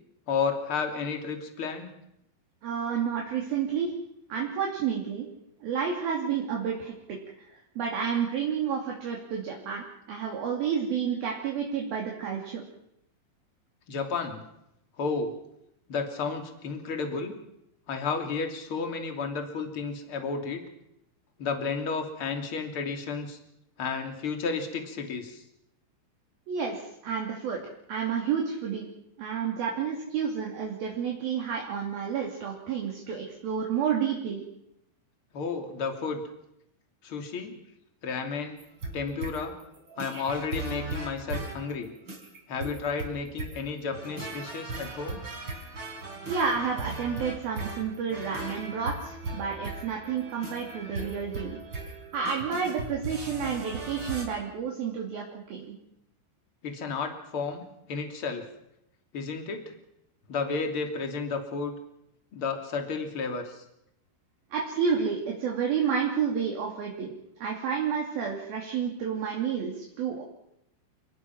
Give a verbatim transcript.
or have any trips planned? Uh, not recently. Unfortunately, life has been a bit hectic, but I am dreaming of a trip to Japan. I have always been captivated by the culture. Japan. Oh, that sounds incredible. I have heard so many wonderful things about it. The blend of ancient traditions and futuristic cities. Yes, and the food. I am a huge foodie, and Japanese cuisine is definitely high on my list of things to explore more deeply. Oh, the food. Sushi, ramen, tempura. I am already making myself hungry. Have you tried making any Japanese dishes at home? Yeah, I have attempted some simple ramen broths, but it's nothing compared to the real deal. I admire the precision and dedication that goes into their cooking. It's an art form in itself, isn't it? The way they present the food, the subtle flavors. Absolutely, it's a very mindful way of eating. I find myself rushing through my meals too.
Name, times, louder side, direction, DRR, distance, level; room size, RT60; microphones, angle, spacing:
voice 1, 0.3-1.9 13.9-14.4 15.0-15.3 15.9-17.3 17.9-20.6 21.4-23.4 23.8-25.4 35.3-36.2 37.0-37.6 38.0-38.6 38.9-39.5 40.0-41.9 42.5-45.2 56.6-58.4 59.1-59.6 60.3-61.7 62.3-63.6, left 5 dB, 35° left, 4 dB, 3.0 m, -32 dB
voice 2, 2.6-3.9 4.3-5.3 5.6-7.2 7.8-12.6 26.5-27.6 27.9-28.9 29.2-34.5 46.3-51.6 52.1-55.8 64.5-67.1 67.4-70.2, right 7 dB, 55° right, -1 dB, 4.4 m, -30 dB
sound 1, 38.6-54.2, right 2 dB, 25° right, 5.3 m, -38 dB
29.5 x 20.0 x 6.0 m, 0.81 s
omnidirectional pair, 5.7 m